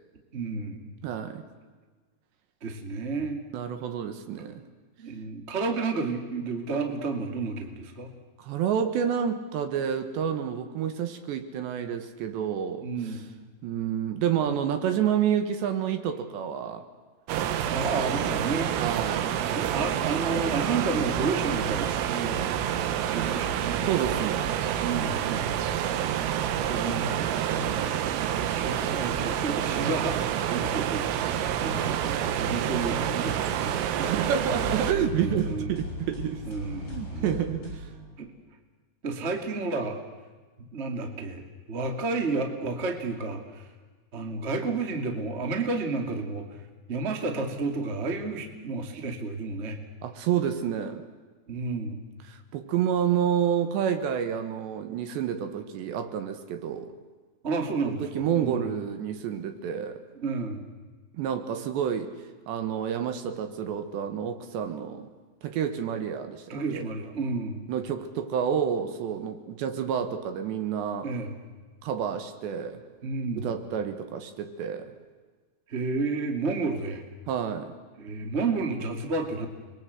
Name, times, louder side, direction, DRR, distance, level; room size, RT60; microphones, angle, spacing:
voice 1, 0.3-0.9 2.6-3.4 5.0-8.1 12.8-13.3 17.7-18.8 19.5-22.4 23.1-23.8 24.1-24.3 24.8-25.7 26.7-27.9 28.5-31.1 31.6-34.1 34.9-35.7 36.4-37.3 38.2-38.3 39.0-40.0 40.6-43.7 44.1-46.5 46.9-49.8 51.5-52.0 57.4-58.8 60.2-60.6 66.5-67.6 71.0-71.3 73.0-73.5 75.7-77.0 78.0-79.5, right 3 dB, 40° right, 4 dB, 0.9 m, -31 dB
voice 2, 1.0-1.5 3.5-4.6 8.4-12.9 13.6-16.9 18.8-19.4 23.9-24.6 26.3-26.8 27.5-28.3 34.0-36.4 36.9-37.9 50.0-51.0 52.3-56.9 57.8-60.0 61.1-62.1 62.5-65.1 65.4-66.8 67.7-71.1 71.8-72.8 73.3-74.9 77.3-77.8, right 8 dB, 70° right, 8 dB, 3.4 m, -29 dB
sound 1, 17.3-34.9, right 10 dB, 85° right, 3.9 m, -28 dB
sound 2, 34.4-38.2, left 2 dB, 60° left, 8.8 m, -37 dB
30.0 x 22.0 x 8.1 m, 1.4 s
omnidirectional pair, 5.8 m